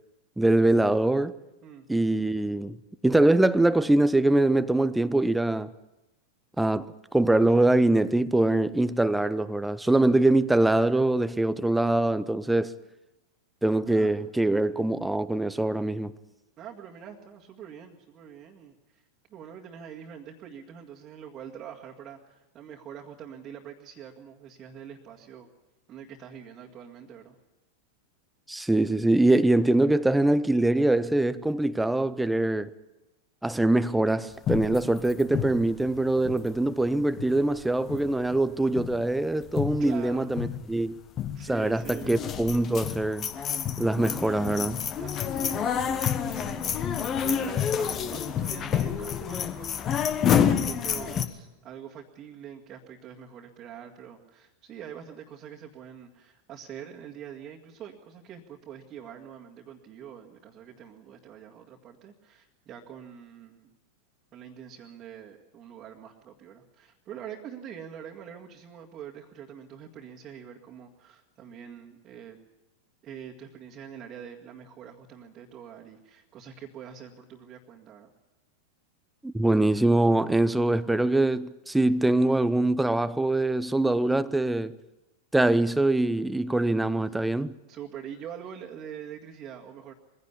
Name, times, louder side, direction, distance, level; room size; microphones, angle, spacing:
voice 1, 0.4-1.4 1.9-2.8 3.0-5.7 6.6-12.7 13.6-16.1 28.5-32.7 33.4-40.9 41.5-43.3 43.8-44.8 79.2-84.7 85.3-87.5, right 2 dB, 5° right, 0.7 m, -23 dB
voice 2, 16.6-18.7 19.3-25.5 25.9-27.4 34.8-35.1 39.8-40.3 41.4-42.4 44.9-50.0 50.3-63.7 64.3-72.4 73.0-78.1 87.7-89.9, right 8 dB, 30° right, 2.1 m, -44 dB
sound 1, 34.5-36.9 37.2-37.6 37.9-38.5 38.8-39.1 39.4-40.1 40.3-40.7 41.2-41.5 41.8-51.3, left 8 dB, 30° left, 1.3 m, -29 dB
22.0 x 16.5 x 8.4 m
figure-of-eight pair, 90°, 0 cm